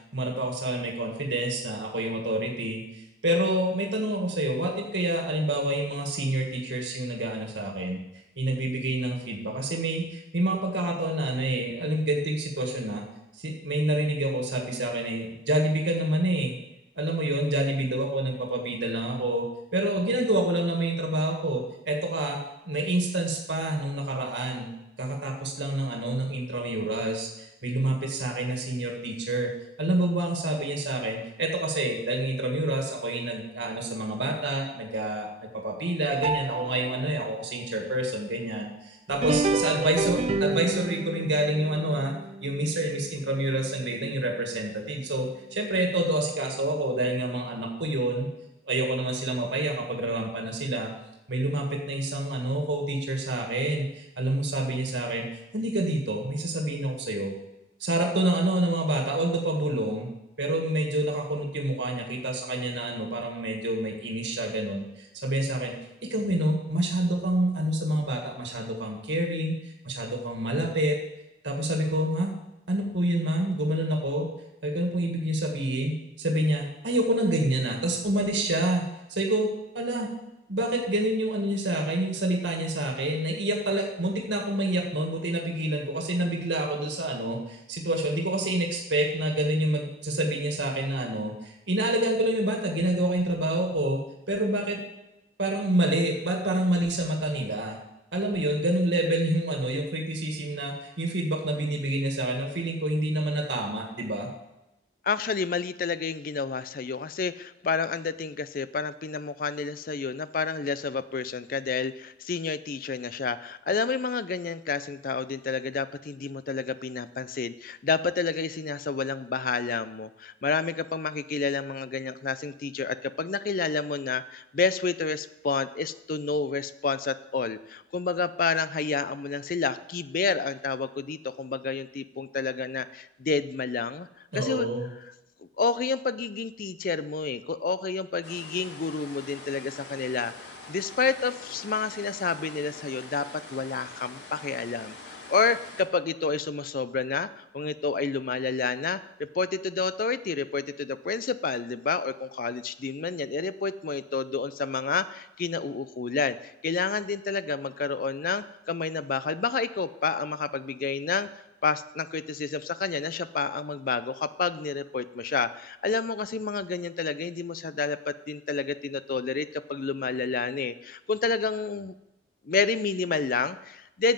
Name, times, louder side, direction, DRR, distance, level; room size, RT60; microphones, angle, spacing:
voice 1, 0.1-8.0 8.4-13.0 13.3-16.5 17.0-19.5 19.7-22.4 22.7-24.7 25.0-29.5 29.8-42.2 42.4-48.3 48.7-50.9 51.3-57.3 57.8-60.1 60.4-65.7 66.0-71.0 71.4-72.3 72.7-74.3 74.6-78.8 79.1-79.5 79.7-80.1 80.5-94.0 94.3-94.8 95.4-97.8 98.1-104.3 134.3-134.9, right 1 dB, 85° right, 2 dB, 1.8 m, -27 dB
sound 1, 36.1-37.2 39.1-43.5 43.9-44.0 44.9-45.0 45.8-45.9, right 3 dB, 35° right, 0.4 m, -30 dB
voice 2, 105.0-134.1 134.3-134.7 135.6-156.4 156.6-161.3 161.6-171.9 172.5-174.1, left 5 dB, 50° left, 15 dB, 0.4 m, -29 dB
sound 2, 138.2-145.8, left 2 dB, 80° left, 1.9 m, -44 dB
8.9 x 7.7 x 7.5 m, 0.90 s
head